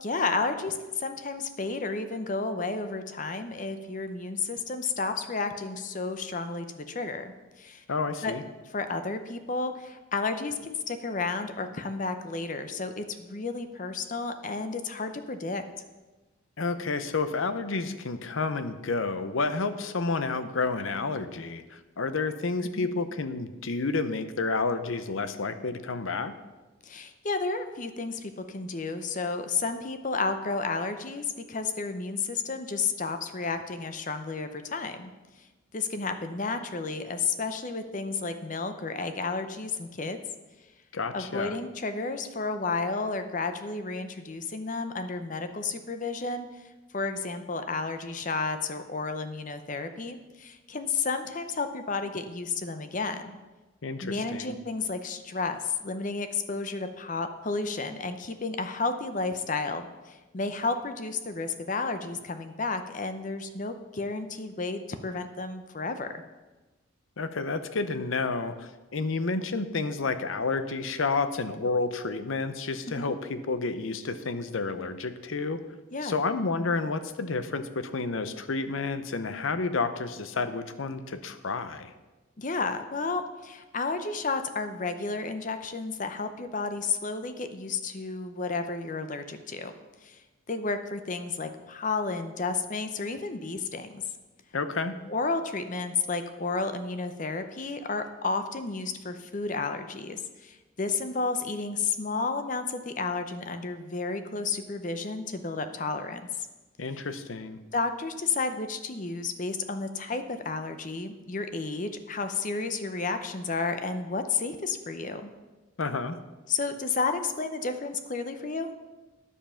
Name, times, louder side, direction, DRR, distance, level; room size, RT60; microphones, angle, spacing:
voice 1, 0.0-7.8 8.2-8.3 8.7-15.6 22.7-22.9 26.8-35.1 35.7-40.2 41.1-46.5 46.9-53.4 54.0-66.2 72.9-73.1 75.9-76.2 82.4-89.7 90.0-94.0 95.1-106.5 107.7-115.3 116.5-118.7, left 4 dB, 40° left, 9 dB, 0.6 m, -32 dB
voice 2, 7.9-8.4 16.6-26.3 40.9-41.6 53.8-54.5 67.2-75.6 76.0-81.9 94.5-94.9 106.8-107.6 115.8-116.2, left 3 dB, 70° left, 11 dB, 0.7 m, -30 dB
10.0 x 7.0 x 5.7 m, 1.2 s
head